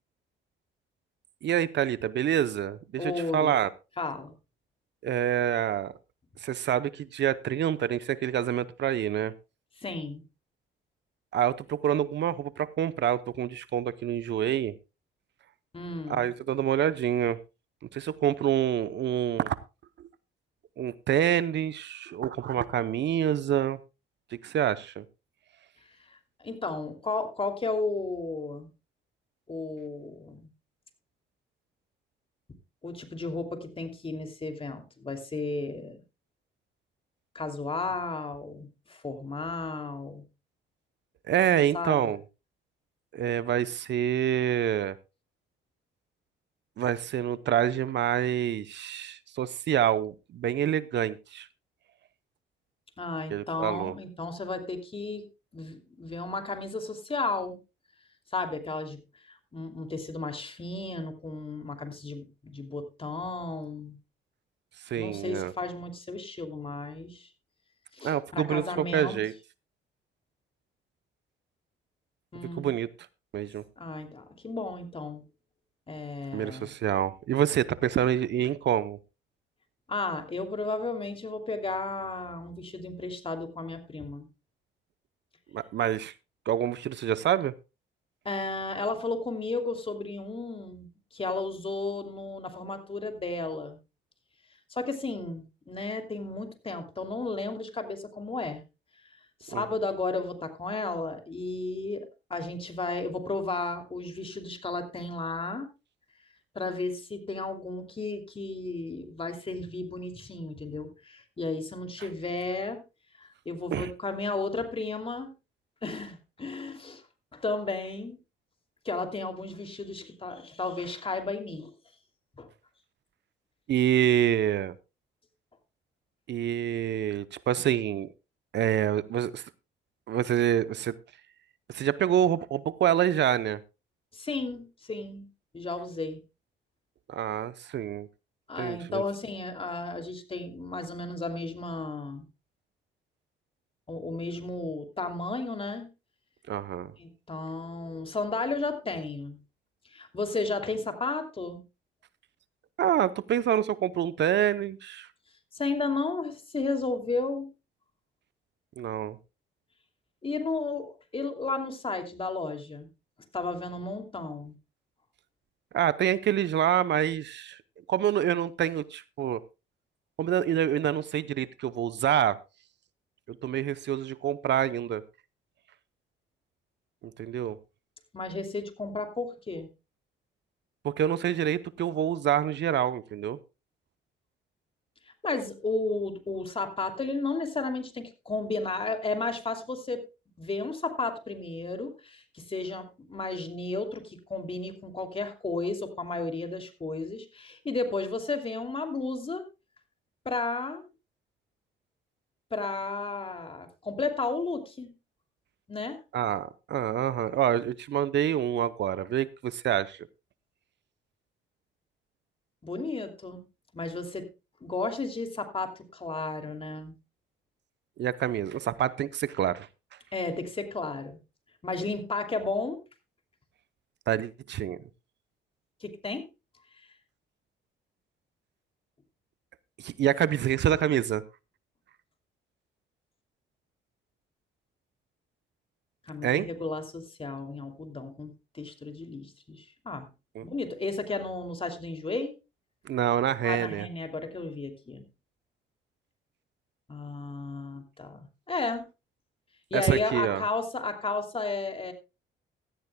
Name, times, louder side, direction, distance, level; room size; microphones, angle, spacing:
voice 1, 1.4-3.7 5.0-5.9 6.4-9.3 11.3-14.7 16.1-17.4 17.9-19.6 20.8-23.8 24.4-25.0 41.3-42.2 43.1-45.0 46.8-51.5 53.3-53.9 64.9-65.5 68.0-69.3 72.6-72.9 73.3-73.6 76.3-79.0 85.5-86.1 86.5-87.5 99.5-99.6 113.7-113.9 123.7-124.7 126.3-128.1 128.5-129.4 130.1-131.0 131.7-133.6 137.1-138.1 138.6-139.0 146.5-146.9 152.8-155.1 158.8-159.2 165.7-167.6 167.9-169.4 170.2-172.4 173.4-175.0 177.0-177.6 180.8-183.4 206.1-210.0 218.0-219.7 224.1-224.8 229.8-231.2 236.2-236.5 240.4-240.5 242.9-243.9 249.7-250.4, right 10 dB, 65° right, 0.7 m, -27 dB
voice 2, 3.0-3.5 4.0-4.3 9.8-10.2 15.7-16.2 26.4-28.7 29.5-30.5 32.8-36.0 37.3-40.2 41.7-42.1 53.0-55.3 55.5-57.6 58.3-64.0 65.0-67.3 67.9-69.2 72.3-72.7 73.8-75.2 75.9-76.7 79.9-84.3 88.2-93.8 94.7-98.6 99.4-105.7 106.5-112.8 113.2-115.3 115.8-117.0 117.3-118.2 118.8-121.7 122.4-122.5 134.1-135.3 135.5-136.2 138.5-142.2 143.9-145.9 147.0-149.4 149.9-151.6 155.5-157.5 160.2-162.9 163.3-164.6 178.1-179.7 185.2-190.0 190.4-199.4 200.2-200.8 202.5-204.9 205.7-206.0 212.6-213.4 213.7-214.3 214.6-217.0 220.1-221.2 221.6-222.8 225.8-226.3 236.1-240.1 240.4-242.4 243.4-245.0 246.9-248.9 249.7-251.9, left 3 dB, 30° left, 2.7 m, -33 dB
16.5 x 13.5 x 2.2 m
cardioid pair, 90°, 20 cm